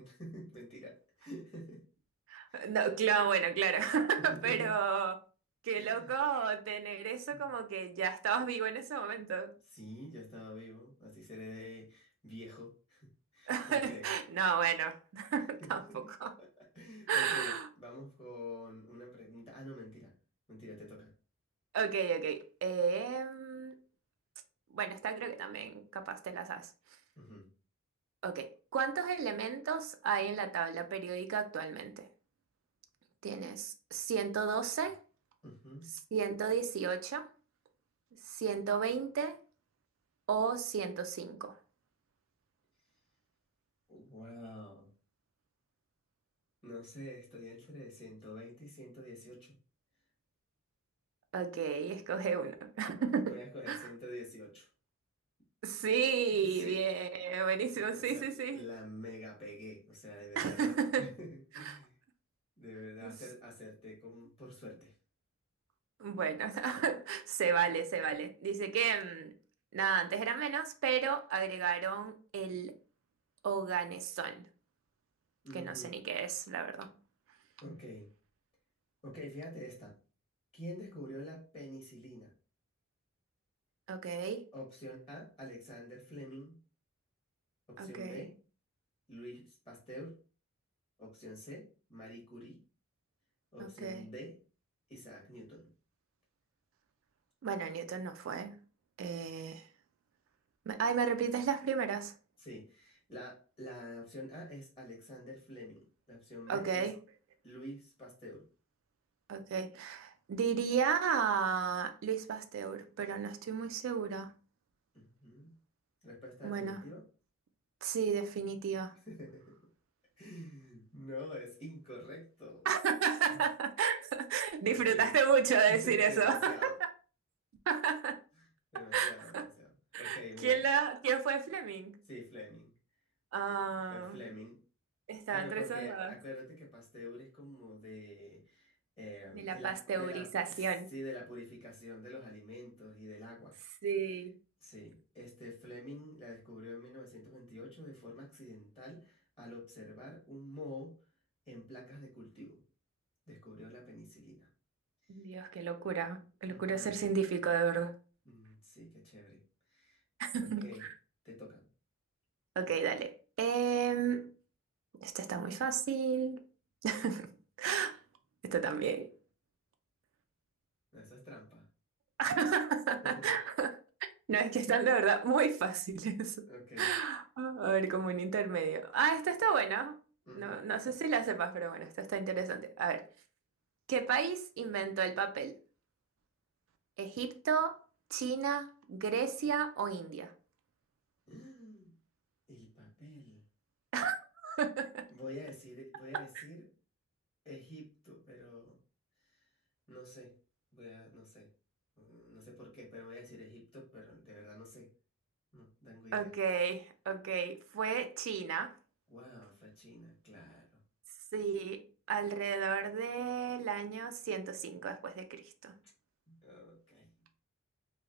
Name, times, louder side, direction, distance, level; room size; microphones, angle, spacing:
voice 1, 0.0-1.8 2.5-2.7 4.3-4.7 5.7-6.1 7.3-7.5 9.7-14.1 15.4-20.1 20.5-21.1 27.2-27.5 35.4-35.9 43.9-44.9 46.6-49.5 53.2-54.7 56.3-56.9 57.7-61.9 62.6-64.9 75.4-75.9 77.6-78.1 79.0-80.0 80.5-82.3 84.5-86.6 87.7-88.4 89.1-90.2 91.0-92.6 93.5-94.4 94.9-95.7 102.4-106.9 107.4-108.5 114.9-115.5 116.0-117.0 118.9-119.6 120.2-122.7 124.6-125.1 125.7-126.8 128.4-128.5 128.7-130.6 132.1-132.7 133.9-134.6 135.3-140.6 140.9-143.5 144.6-150.9 151.5-152.6 153.3-154.5 156.4-157.0 158.2-159.4 159.7-160.0 160.4-160.9 161.2-161.7 170.9-171.7 173.0-173.2 176.5-176.9 180.3-180.6 191.3-191.9 192.5-193.4 195.1-196.7 197.4-198.8 199.3-199.5 199.9-200.3 200.7-201.5 202.0-204.9 205.5-206.3 209.1-210.7 216.3-217.1, left 1 dB, 25° left, 1.1 m, -48 dB
voice 2, 2.3-5.1 5.6-9.5 13.5-15.8 16.1-16.3 17.1-17.6 21.7-23.7 24.7-26.7 28.2-32.0 33.2-35.0 36.1-37.3 38.3-39.4 40.3-41.5 51.3-53.3 53.7-53.8 55.6-58.6 60.4-61.1 63.0-63.1 66.0-69.3 69.7-72.7 73.4-74.4 75.5-76.9 83.9-84.4 87.8-88.2 93.6-94.0 97.4-98.6 99.0-99.6 100.7-102.1 106.5-106.9 109.3-114.3 116.4-116.8 117.8-118.9 122.7-126.7 127.7-128.2 128.9-129.4 129.9-131.9 133.3-134.2 135.1-136.1 139.3-140.9 143.8-144.3 155.1-157.9 160.2-160.9 162.6-164.3 165.0-166.4 166.8-167.3 167.6-168.0 168.4-169.1 172.2-173.8 174.3-176.3 176.8-180.0 180.4-183.1 183.9-185.5 187.0-187.7 188.1-190.3 193.9-195.0 206.1-208.7 211.3-215.7, right 7 dB, 65° right, 0.3 m, -33 dB
3.1 x 2.8 x 2.4 m
head